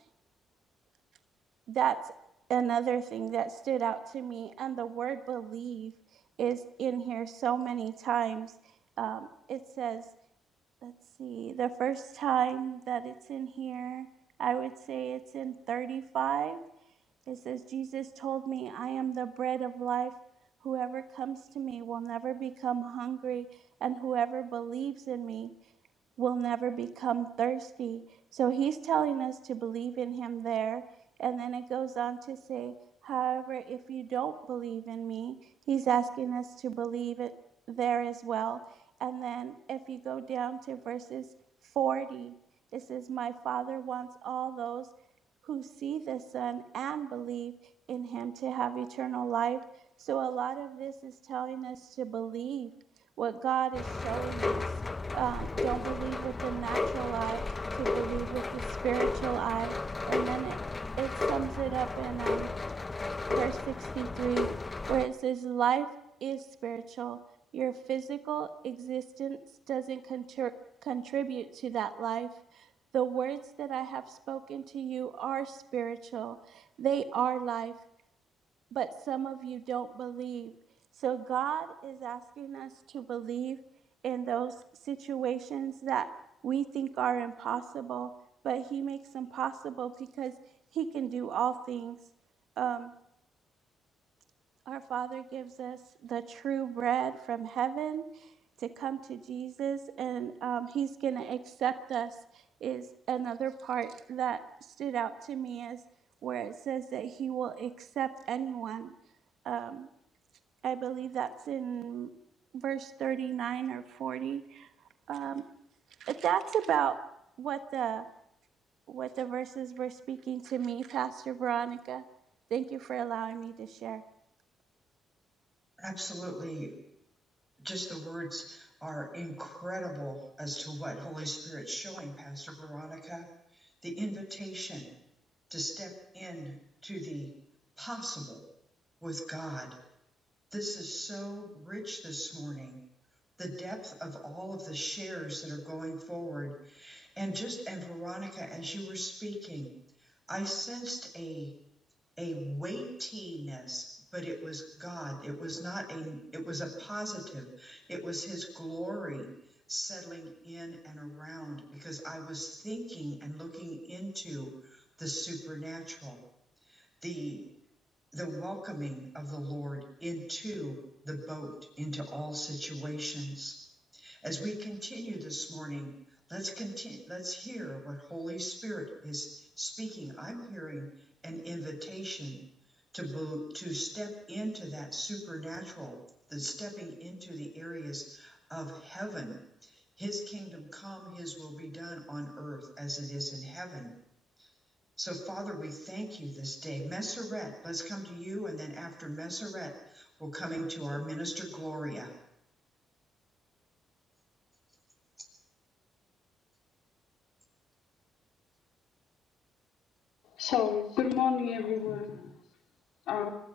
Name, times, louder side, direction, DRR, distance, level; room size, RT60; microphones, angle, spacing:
voice 1, 2.5-5.9 6.4-8.5 9.0-10.0 10.8-10.9 11.2-14.1 14.4-16.6 17.3-20.1 20.6-23.5 23.8-25.5 26.2-28.0 28.3-30.8 31.2-32.7 33.0-35.3 35.7-37.3 37.7-38.6 39.0-41.2 41.7-42.3 42.7-44.9 45.4-47.5 47.9-49.6 50.0-52.7 53.2-54.6 55.1-57.4 57.8-59.7 60.1-60.6 61.0-62.5 63.3-64.5 64.9-65.9 66.2-67.2 67.5-69.4 69.7-70.5 70.8-72.3 72.5-72.7 72.9-77.7 78.7-80.5 81.0-83.6 84.0-84.5 84.8-86.1 86.4-88.1 88.4-89.9 90.2-90.3 90.7-92.0 92.6-92.9 94.7-98.3 98.6-102.1 102.6-104.4 104.8-105.8 106.2-108.9 109.4-109.9 110.6-112.1 112.5-114.7 115.1-115.4 116.0-117.0 117.4-118.0 118.9-122.0 122.5-124.0, right 9 dB, 75° right, 9 dB, 1.2 m, -33 dB
pipe leak, 53.7-65.1, left 3 dB, 25° left, 0.8 m, -34 dB
voice 2, 125.8-126.7 127.6-133.3 133.5-134.9 135.5-137.3 137.8-138.4 139.0-139.8 140.5-142.8 143.4-149.7 150.0-151.5 152.2-153.9 154.1-159.3 159.7-166.2 166.7-167.5 168.1-173.5 173.9-175.9 176.3-180.9 181.2-182.4 182.9-186.0 186.3-193.9 194.4-194.5 195.0-202.1, right 1 dB, 5° right, 3 dB, 8.0 m, -39 dB
voice 3, 210.4-212.3 213.1-213.3, left 8 dB, 85° left, 4 dB, 2.7 m, -30 dB
24.5 x 21.0 x 6.2 m, 0.80 s
cardioid pair, 90°, 0 cm